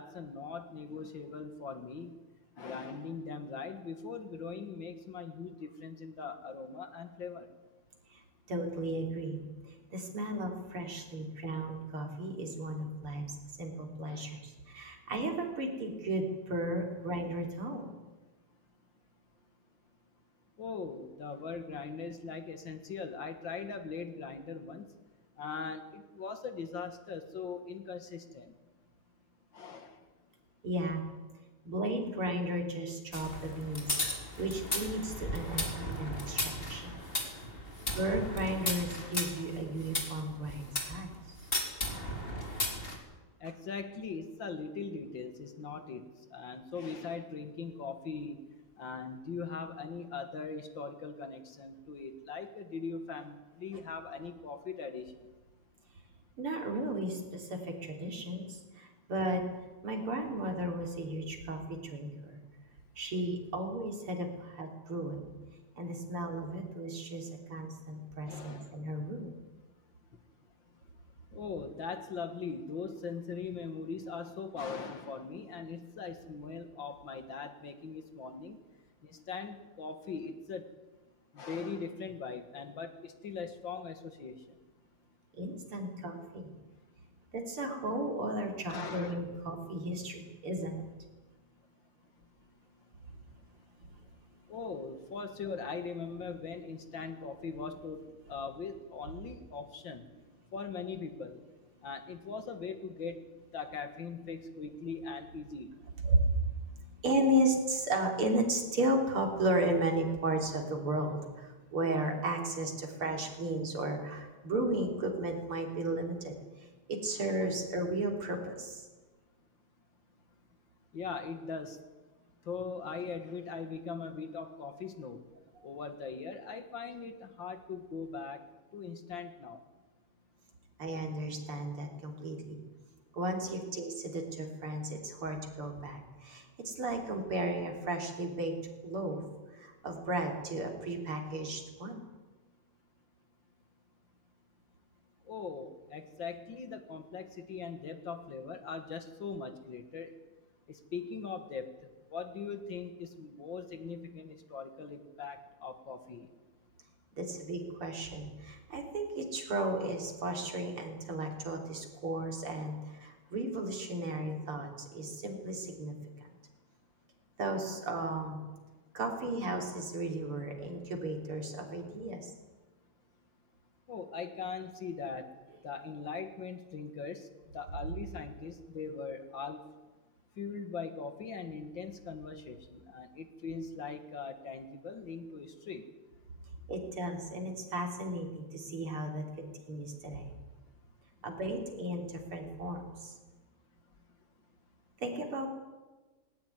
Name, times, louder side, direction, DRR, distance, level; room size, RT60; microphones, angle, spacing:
voice 1, 0.0-2.2 2.6-7.5 14.1-14.2 20.6-24.9 25.4-28.5 29.5-30.0 43.4-48.4 48.8-55.2 68.3-68.8 71.3-78.6 79.0-80.7 81.3-84.5 88.7-89.2 94.5-98.0 98.3-100.0 100.5-101.4 101.8-103.2 103.5-105.8 120.9-121.8 122.5-125.2 125.6-129.6 145.2-150.1 150.7-151.8 152.1-156.3 173.9-175.4 175.6-179.7 180.4-185.9, left 5 dB, 60° left, 9 dB, 2.3 m, -41 dB
voice 2, 8.5-9.4 9.9-13.2 13.6-14.4 14.7-16.2 16.5-17.9 30.6-31.0 31.7-33.9 34.4-37.0 37.9-41.1 56.4-58.4 58.8-59.4 59.8-62.4 63.0-65.3 65.8-69.3 85.4-86.5 87.3-90.8 106.0-106.2 107.0-116.4 116.9-118.8 130.8-132.6 133.1-138.5 138.8-139.2 139.6-142.0 157.2-165.9 167.4-168.4 168.9-172.2 186.7-190.3 191.2-192.1 192.3-192.9 195.0-195.5, right 1 dB, 75° right, 3 dB, 4.3 m, -34 dB
sound 1, 33.1-41.0 41.5-43.0, left 1 dB, 25° left, 3.6 m, -36 dB
20.0 x 19.0 x 9.5 m, 1.2 s
omnidirectional pair, 2.4 m